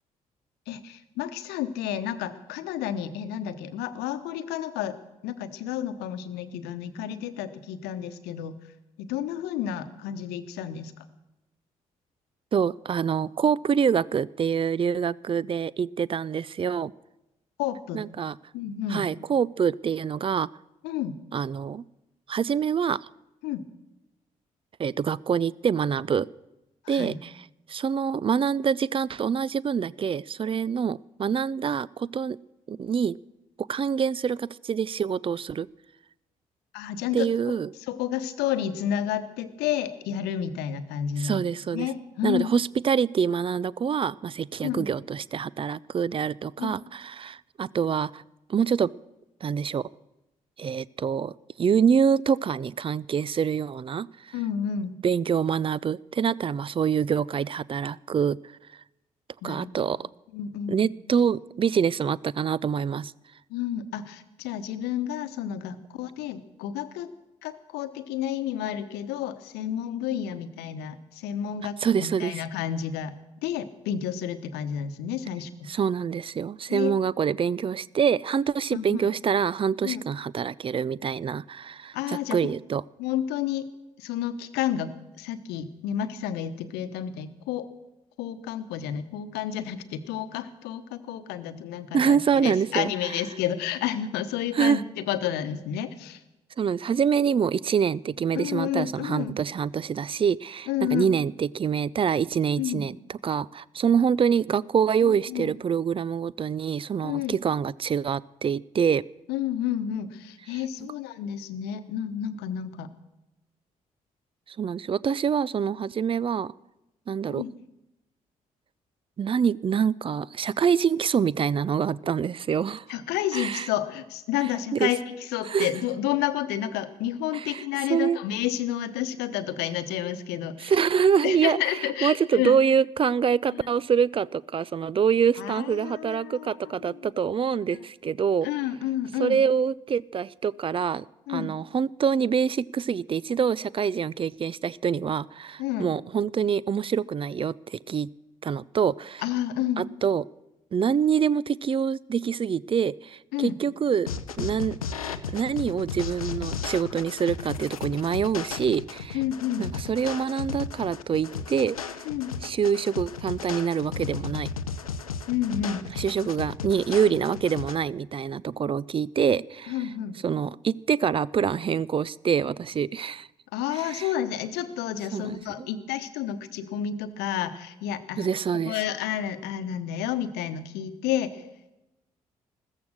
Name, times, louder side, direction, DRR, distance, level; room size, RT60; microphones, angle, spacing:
voice 1, 0.7-5.0 5.2-8.6 9.0-10.9 17.6-18.0 18.5-19.1 20.8-21.2 23.4-23.6 26.8-27.2 36.7-37.5 37.9-41.4 41.7-42.5 44.6-44.9 46.6-46.7 54.3-54.9 59.4-59.7 60.3-60.9 63.5-67.1 67.4-73.1 73.4-75.7 76.7-76.9 78.7-79.1 79.8-80.0 81.9-82.5 83.0-83.7 84.0-87.7 88.2-96.2 98.3-99.3 100.7-101.1 102.6-102.8 105.0-105.5 107.0-107.4 109.3-112.9 117.3-117.5 122.9-130.7 131.2-132.6 133.5-133.7 135.4-137.1 137.5-137.8 138.4-139.4 141.3-141.5 145.6-145.9 149.2-149.9 153.3-153.5 159.1-159.7 162.0-162.3 165.3-165.8 169.7-170.2 173.5-178.3 178.6-181.4, left 10 dB, 65° left, 12 dB, 1.0 m, -30 dB
voice 2, 12.5-16.9 17.9-18.3 18.9-20.5 21.3-21.8 22.3-23.1 24.8-26.3 26.9-27.3 27.7-32.4 32.7-33.2 33.7-35.7 37.1-37.7 41.2-41.9 42.2-48.2 48.5-48.9 49.4-49.9 50.6-54.3 55.0-58.4 59.4-60.1 60.7-63.1 71.8-72.4 75.7-82.8 91.9-92.9 94.5-94.8 96.6-103.0 103.2-109.0 110.8-110.9 114.5-116.5 117.1-117.4 119.2-122.8 123.3-123.7 124.7-124.9 125.5-125.7 127.3-127.6 127.9-128.2 130.6-131.6 132.0-138.5 139.2-148.1 148.4-149.2 149.8-150.2 150.7-154.1 154.4-154.8 155.3-159.2 159.6-161.8 162.4-164.5 166.0-169.7 170.2-173.3 173.9-174.1 175.1-175.4 178.2-178.8, right 7 dB, 30° right, 23 dB, 0.4 m, -25 dB
sound 1, 154.1-167.8, left 6 dB, 90° left, 0.5 m, -34 dB
15.0 x 14.0 x 6.4 m, 0.96 s
figure-of-eight pair, 40°, 18 cm